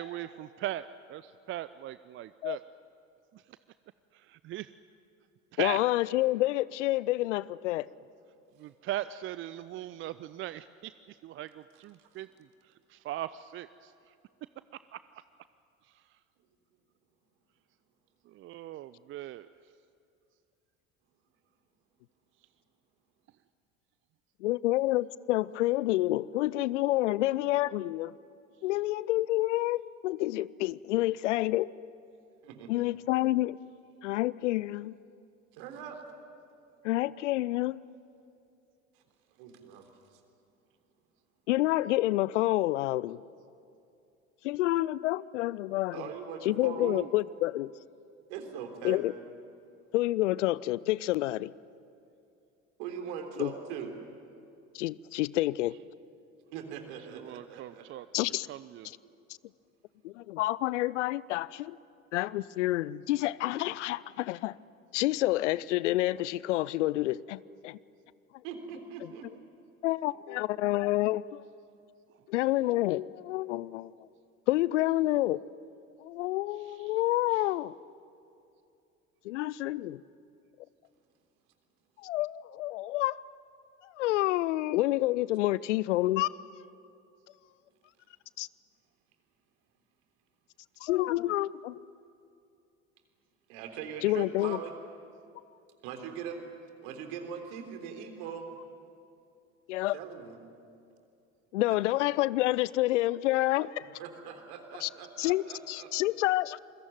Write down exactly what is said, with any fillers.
away from Pat. That's Pat like like that. Pat. Uh-uh, she ain't big. She ain't big enough for Pat. Pat said it in the room the other night. Like a two fifty, five six. Oh man. Your hair looks so pretty. Who did your hair? Vivian? Vivian did your hair? Look at your feet. You excited? You excited? Hi, Carol. Hi, Carol. You're not getting my phone, Lolly. She's trying to talk to everybody. She's just going to push buttons. It's okay. Who are you going to talk to? Pick somebody. Who do you want to talk to? She, she's thinking. She want to come talk to come here. You want to call on everybody? Got you. That was serious. She said, she's so extra, then after she coughs, she's going to do this. Growling at? Who you growling at? She's not shaking. When you gonna get some more teeth, homie? Yeah, I'll tell you. You want to Once you get a, once you get more teeth, you can eat more. Yep. No, don't act like you understood him, Carol. she, she thought.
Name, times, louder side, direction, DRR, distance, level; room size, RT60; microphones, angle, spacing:
voice 1, 0.0-2.6 3.3-3.4 4.5-4.6 5.5-5.8 8.6-12.3 12.9-13.9 14.9-15.0 18.3-19.5 46.8-47.1 57.1-58.1 58.5-58.9 76.7-76.9 77.3-77.4, right 13 dB, 30° right, 15 dB, 0.5 m, -39 dB
voice 2, 5.6-7.9 24.4-28.1 28.6-31.7 32.7-33.6 34.0-34.9 36.8-37.8 41.5-43.2 44.4-46.0 46.4-47.7 48.8-49.1 49.9-51.5 53.4-53.5 54.7-55.7 58.1-58.5 58.8-59.0 60.0-61.8 62.1-64.6 64.9-67.8 69.0-69.1 69.8-71.4 72.3-73.9 74.5-75.4 76.0-77.7 79.2-80.0 82.0-83.2 84.0-86.3 88.4-88.5 90.8-91.8 94.0-94.6 99.7-100.0 101.5-103.9 104.8-104.9 105.2-106.6, left 17 dB, 60° left, 21 dB, 0.6 m, -28 dB
voice 3, 32.4-32.9 35.5-36.0 39.4-39.9 45.9-47.0 48.3-49.0 52.8-53.9 56.5-57.8 59.0-59.1 68.4-69.3 93.5-94.7 95.8-96.4 96.8-98.6 99.9-100.4 101.6-101.8 103.9-105.9, right 7 dB, 60° right, 5 dB, 3.6 m, -41 dB
28.0 x 22.0 x 9.3 m, 2.5 s
figure-of-eight pair, 70°, 40 cm